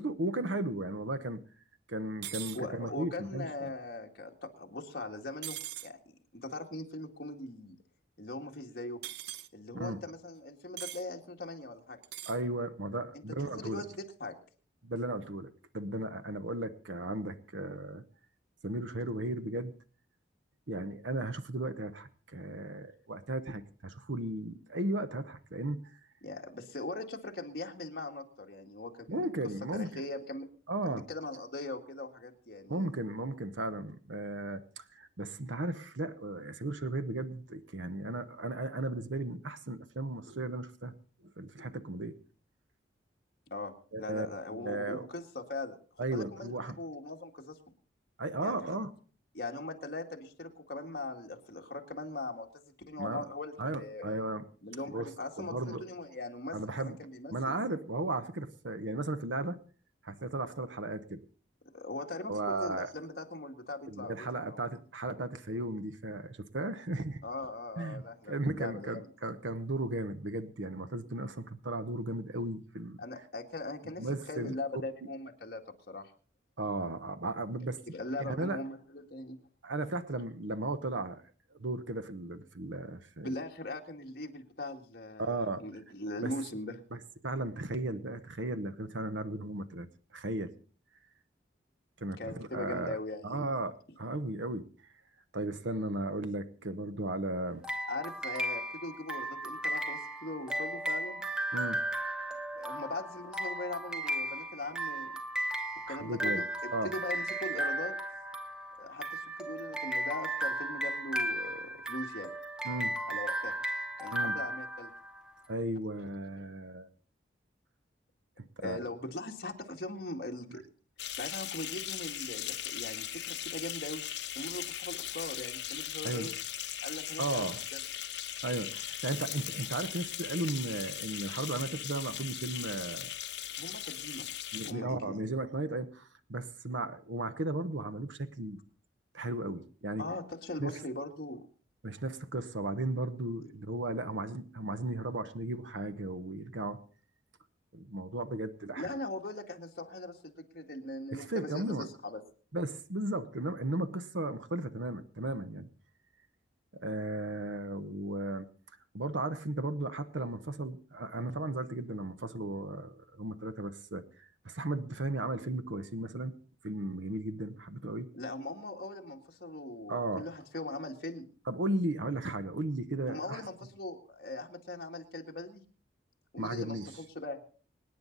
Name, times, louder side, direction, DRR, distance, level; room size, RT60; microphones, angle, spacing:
voice 1, 0.0-1.4 1.9-3.7 9.7-10.0 12.3-13.9 14.8-18.0 18.6-19.7 20.7-25.9 29.1-30.0 30.7-31.0 32.7-40.9 41.4-42.2 43.9-44.3 44.5-45.1 46.0-46.7 48.2-48.9 53.0-53.3 53.6-54.4 54.9-55.1 55.4-55.8 56.5-57.0 57.3-59.6 60.0-61.2 62.3-62.9 63.9-67.2 67.8-73.0 74.0-74.8 76.6-77.8 78.2-78.6 79.6-81.2 81.6-83.3 85.2-85.6 86.2-86.3 86.9-89.9 90.1-90.5 92.0-93.0 93.2-94.6 95.3-97.6 101.5-101.8 105.9-106.4 106.7-106.9 112.6-113.0 114.1-114.4 115.5-116.9 118.4-118.8 126.0-126.3 127.2-127.6 128.4-133.1 134.5-138.6 139.1-140.1 140.6-140.8 141.8-146.8 147.7-148.9 151.1-151.9 152.5-155.7 156.7-158.4 158.9-166.4 166.6-168.1 169.9-170.2 171.5-173.4 176.4-176.9, right 2 dB, 90° right, 11 dB, 1.0 m, -35 dB
sound 1, 2.2-2.6 5.4-5.9 9.0-9.5 10.8-11.0 12.0-12.4, right 12 dB, 60° right, 0.6 m, -40 dB
voice 2, 2.5-5.6 5.8-7.8 8.2-9.0 9.5-12.0 13.1-13.2 13.6-14.4 26.2-30.5 30.9-32.8 43.5-43.7 44.0-47.6 48.4-48.6 49.3-54.1 54.6-57.6 61.7-64.6 67.2-69.1 73.0-75.6 75.9-76.1 77.6-79.4 83.2-86.8 92.2-93.4 97.9-101.2 102.6-105.1 105.9-108.0 108.8-112.3 113.1-113.5 114.0-114.9 116.4-116.5 118.6-120.6 121.2-124.0 124.4-126.3 126.8-127.8 133.6-134.3 134.6-135.2 140.0-141.4 148.7-152.2 168.1-171.3 173.1-175.6 176.3-177.4, left 2 dB, 55° left, 2 dB, 2.0 m, -40 dB
sound 2, 97.6-115.3, right 1 dB, 5° right, 0.9 m, -35 dB
sound 3, 121.0-134.7, left 11 dB, 70° left, 1.1 m, -39 dB
25.5 x 9.7 x 4.0 m, 0.40 s
head